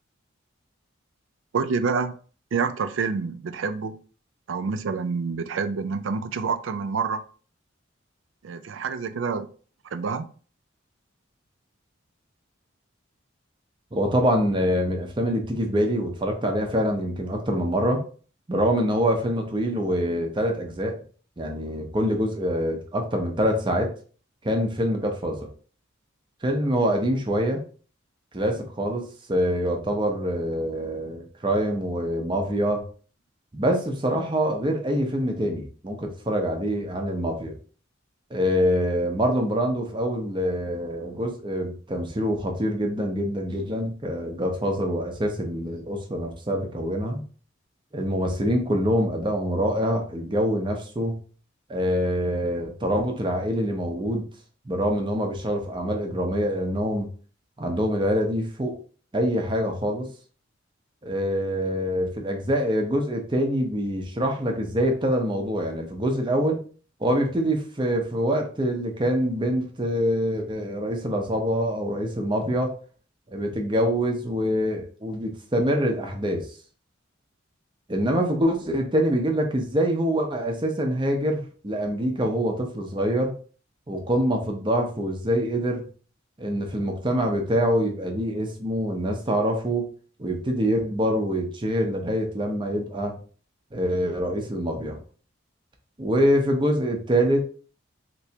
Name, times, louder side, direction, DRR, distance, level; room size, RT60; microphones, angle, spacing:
voice 1, 1.5-2.2 2.5-4.0 4.5-7.2 8.4-9.5 9.9-10.3, right 5 dB, 65° right, 10 dB, 0.4 m, -27 dB
voice 2, 13.9-18.0 18.5-21.0 21.4-23.9 24.4-25.5 26.4-27.6 28.3-29.0 29.3-32.8 33.5-37.6 38.3-47.2 47.9-51.2 51.7-54.2 54.6-57.1 57.6-58.7 59.1-60.1 61.0-66.6 67.0-72.7 73.3-76.4 77.9-83.3 83.9-85.8 86.4-89.9 90.2-93.1 93.7-95.0 96.0-97.4, equal, 25° right, 3 dB, 0.7 m, -25 dB
3.3 x 3.0 x 2.8 m, 0.41 s
head